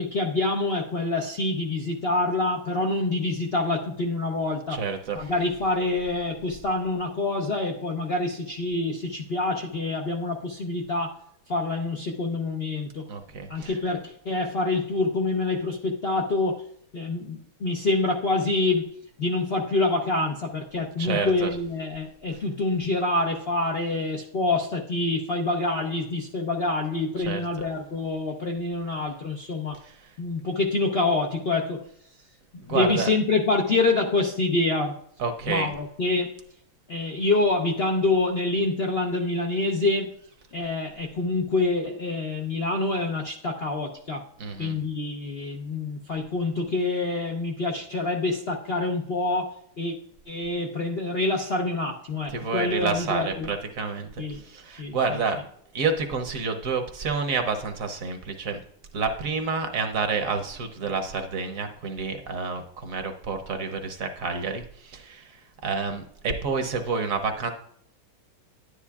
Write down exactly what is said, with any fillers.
che abbiamo è quella sì di visitarla, però non di visitarla tutta in una volta. Certo. Magari fare quest'anno una cosa e poi magari se ci, se ci piace, che abbiamo la possibilità, farla in un secondo momento. Okay. Anche perché fare il tour come me l'hai prospettato eh, mi sembra quasi di non far più la vacanza, perché comunque certo. è, è tutto un girare, fare, spostati, fai i bagagli, disfai i bagagli, prendi certo. un albergo, prendi un altro, insomma un pochettino caotico, ecco. Guarda. Devi sempre partire da questa idea, okay. Mauro, che eh, io abitando nell'Interland milanese eh, è comunque eh, Milano è una città caotica, mm-hmm. quindi mh, fai conto che mi piacerebbe staccare un po' e, e prendere, rilassarmi un attimo. Eh. Ti vuoi rilassare è... praticamente. Sì, sì, guarda, sì. Io ti consiglio due opzioni abbastanza semplici. La prima è andare al sud della Sardegna, quindi uh, come aeroporto arrivereste a Cagliari, um, e poi se vuoi una vacanza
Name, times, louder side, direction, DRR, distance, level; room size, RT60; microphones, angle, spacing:
voice 1, 0.0-4.8 5.1-11.1 11.5-13.0 13.5-16.7 16.9-18.9 19.2-29.8 30.2-31.8 32.7-35.0 35.5-36.4 36.9-40.1 40.5-44.2 44.6-49.9 50.3-53.5 54.2-54.4 54.8-55.0, left 2 dB, 85° left, 0 dB, 0.5 m, -26 dB
voice 2, 4.7-5.3 13.1-13.8 21.0-21.5 27.2-27.7 29.8-30.1 32.7-33.1 35.2-35.7 44.4-44.8 52.3-55.4 55.7-58.6 58.9-67.5, right 4 dB, 55° right, 6 dB, 1.0 m, -29 dB
10.5 x 9.9 x 2.3 m, 0.67 s
omnidirectional pair, 2.2 m